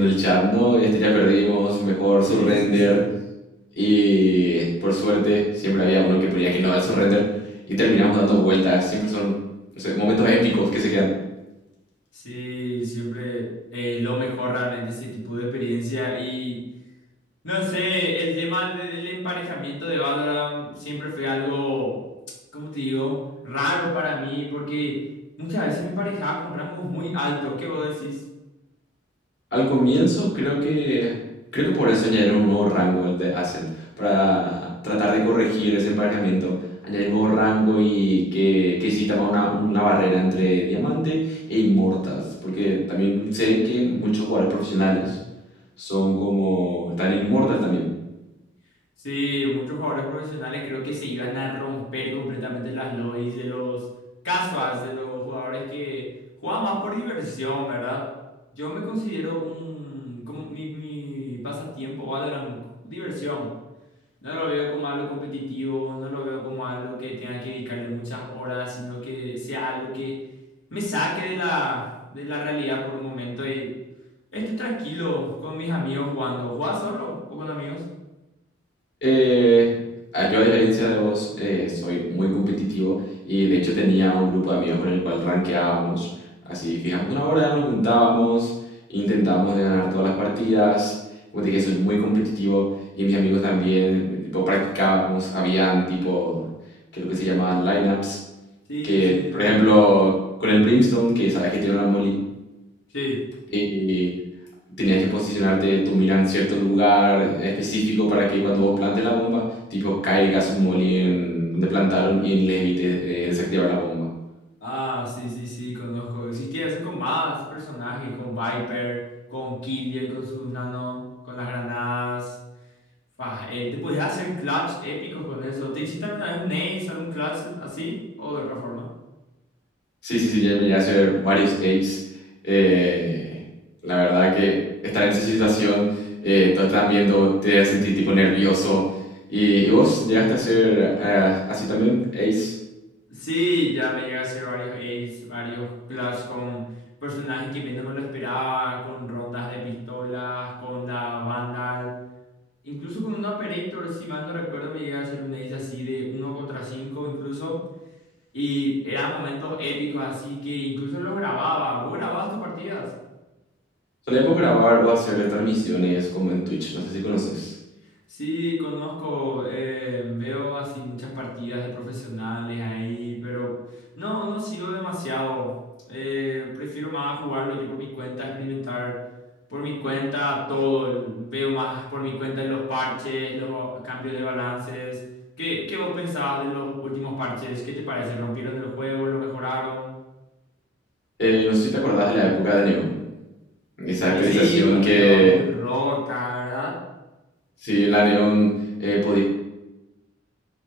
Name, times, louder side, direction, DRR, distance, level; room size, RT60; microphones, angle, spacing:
voice 1, 0.0-3.0 3.8-7.3 7.7-9.3 9.8-11.1 29.5-31.1 31.5-36.5 36.8-45.2 45.8-47.9 79.0-79.8 80.1-83.0 83.3-86.1 86.5-88.5 88.9-90.9 91.3-92.6 92.9-96.5 96.9-98.2 98.8-102.2 103.5-104.1 104.8-109.4 109.7-114.1 130.0-132.0 132.4-133.4 133.8-134.6 134.8-138.8 139.3-142.5 164.1-167.6 191.2-193.0 193.8-195.4 197.6-198.5 198.8-199.2, equal, 60° left, -4 dB, 1.9 m, -20 dB
voice 2, 2.3-3.0 12.1-16.6 17.4-22.0 22.5-23.2 23.4-25.0 25.4-28.1 49.0-53.9 54.2-56.1 56.4-58.1 58.5-63.5 64.2-70.2 70.7-73.7 74.3-77.8 98.7-99.8 102.9-103.2 114.6-119.0 119.3-122.3 123.2-128.9 143.1-146.6 147.0-151.9 152.6-157.6 158.3-162.9 168.1-173.5 174.0-175.5 175.9-179.0 179.5-185.0 185.4-189.9 194.0-196.8, left 1 dB, 85° left, -6 dB, 1.9 m, -28 dB
6.3 x 3.4 x 4.8 m, 1.0 s
head